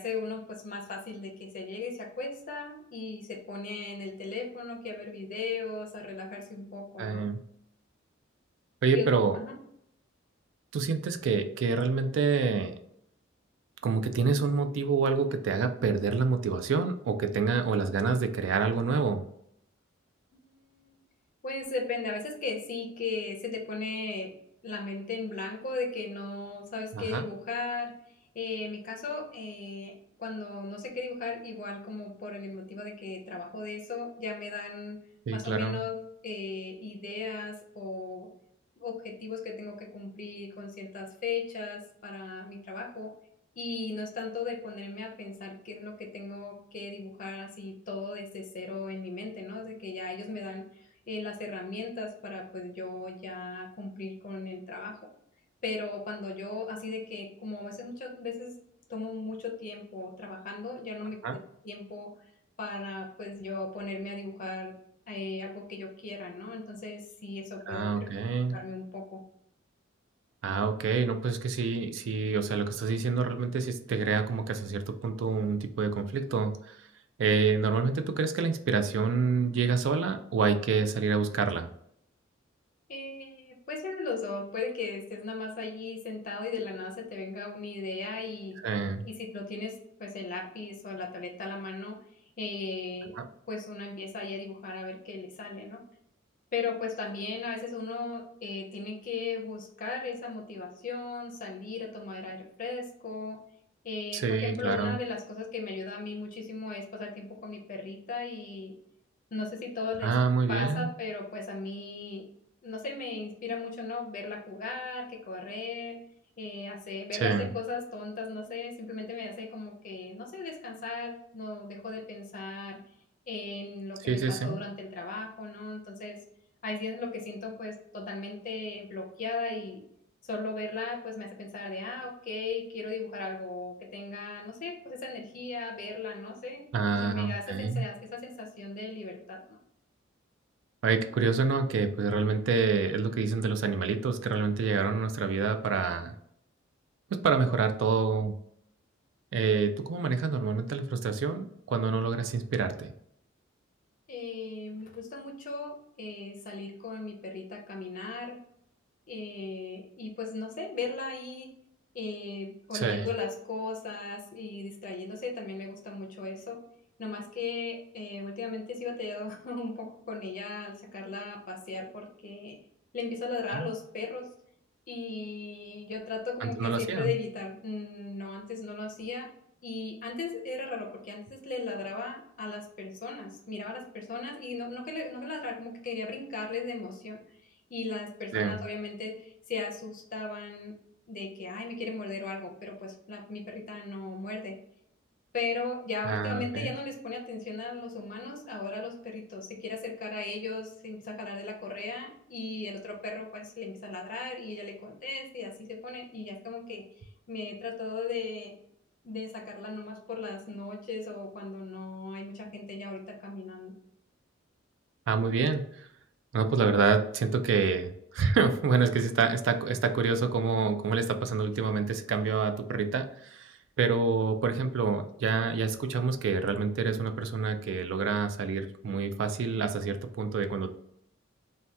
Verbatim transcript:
hace uno, pues, más fácil de que se llegue y se acuesta y se pone en el teléfono, que a ver videos, a relajarse un poco, ¿no? Eh. Oye, Y el pero ajá. ¿tú sientes que que realmente como que tienes un motivo o algo que te haga perder la motivación o que tenga o las ganas de crear algo nuevo? Pues depende, a veces que sí, que se te pone la mente en blanco de que no sabes qué Ajá. dibujar. Eh, en mi caso, eh, cuando no sé qué dibujar, igual como por el motivo de que trabajo de eso, ya me dan Sí, más o claro. menos, eh, ideas o objetivos que tengo que cumplir con ciertas fechas para mi trabajo, y no es tanto de ponerme a pensar qué es lo que tengo que dibujar así todo desde cero en mi mente, ¿no? De que ya ellos me dan, eh, las herramientas para, pues, yo ya cumplir con el trabajo. Pero cuando yo así de que, como a veces muchas veces tomo mucho tiempo trabajando, ya no me queda Ajá. tiempo para, pues, yo ponerme a dibujar, eh, algo que yo quiera, ¿no? Entonces, sí, eso puede Ah, okey. perjudicarme un poco. Ah, okey. No, pues, es que sí sí, o sea, lo que estás diciendo realmente sí te crea como que hasta cierto punto un tipo de conflicto. Eh, normalmente, ¿tú crees que la inspiración llega sola o hay que salir a buscarla? Eh, puede ser los dos, puede que estés nada más allí sentado y de la nada se te venga una idea y y Sí. si no tienes, pues, el lápiz o la tableta a la mano, eh, Ajá. pues, uno empieza ahí a dibujar a ver qué le sale, ¿no? Pero, pues, también a veces uno, eh, tiene que buscar esa motivación, salir a tomar aire fresco. Eh, por Sí, ejemplo, una de claro. las cosas que me ayuda a mí muchísimo es pasar tiempo con mi perrita y no sé si todos les Ah, muy pasa, bien. pero, pues, a mí, no sé, me inspira mucho, ¿no? Verla jugar, que correr, eh, hacer verla hacer Sí. cosas tontas, no sé, simplemente me hace como que, no sé, descansar, no dejo de pensar en lo que Sí, me sí, pasó sí. durante el trabajo, ¿no? Entonces, hay días en lo que siento, pues, totalmente bloqueada y solo verla, pues, me hace pensar de: "Ah, okey, quiero dibujar algo que tenga, no sé, pues, esa energía", verla, no sé, o sea, me Ah, da esa okey. sensa esa sensación de libertad, ¿no? Oye, qué curioso, ¿no? Que, pues, realmente es lo que dicen de los animalitos, que realmente llegaron a nuestra vida para, pues, para mejorar todo. Eh, ¿tú cómo manejas normalmente la frustración cuando no logras inspirarte? Eh, me gusta mucho, eh, salir con mi perrita a caminar, eh, y pues, no sé, verla ahí, eh, oliendo Sí. las cosas y distrayéndose, también me gusta mucho eso. No más que, eh, últimamente sí he batallado un poco con ella al sacarla a pasear porque le empieza a ladrar a Ajá. los perros, y yo trato como ¿Antes no que lo siempre de hacía? evitar mm, no, antes no lo hacía, y antes era raro, porque antes le ladraba a las personas, miraba a las personas y no no que le no que ladrara, como que quería brincarles de emoción, y las personas Sí. obviamente se asustaban de que: "Ay, me quiere morder o algo", pero, pues, la mi perrita no muerde. Pero ya Ah, últimamente ya okey. no les pone atención a los humanos, ahora a los perritos, se quiere acercar a ellos, se empieza a jalar de la correa y el otro perro, pues, le empieza a ladrar y ella le contesta y así se pone, y ya es como que me he tratado de de sacarla nomás por las noches o cuando no hay mucha gente ya ahorita caminando. Ah, muy bien. No, pues, la verdad siento que, bueno, es que sí está está está curioso cómo cómo le está pasando últimamente ese cambio a tu perrita. Pero, por ejemplo, ya ya escuchamos que realmente eres una persona que logra salir muy fácil hasta cierto punto de cuando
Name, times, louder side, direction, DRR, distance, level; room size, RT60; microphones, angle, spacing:
voice 1, 0.0-7.2 8.9-9.1 9.3-9.5 20.3-21.0 21.4-24.3 24.6-27.9 28.3-35.0 35.3-36.0 36.2-38.3 38.8-43.1 43.6-55.0 55.6-58.5 58.9-61.2 61.6-62.1 62.6-64.7 65.1-69.2 82.9-88.6 89.0-89.7 90.0-92.0 92.4-93.1 93.5-95.8 96.5-103.4 103.8-108.7 109.3-110.1 110.5-112.3 112.6-116.0 116.4-122.8 123.3-126.2 126.6-129.8 130.3-136.7 137.0-139.6 154.1-158.4 159.1-161.5 161.9-166.6 167.0-172.6 172.9-174.3 174.9-179.3 179.6-187.2 187.7-190.7 191.1-194.6 195.3-206.8 207.3-208.5 209.0-213.7, left 3 dB, 45° left, 2 dB, 0.5 m, -37 dB
voice 2, 7.0-7.4 8.8-9.4 10.7-12.7 13.8-19.2 26.9-27.3 35.3-35.8 61.2-61.4 67.7-68.6 70.4-76.8 77.2-81.7 88.6-89.0 93.2-93.3 104.1-105.0 110.0-110.9 117.2-117.5 124.0-124.6 136.7-137.8 140.8-146.1 147.1-148.3 149.3-152.9 162.7-163.1 173.5-173.7 176.4-177.1 188.3-188.6 196.0-196.7 215.1-215.9 216.3-230.7, right 5 dB, 65° right, 8 dB, 0.3 m, -27 dB
2.7 x 2.2 x 3.3 m, 0.72 s
head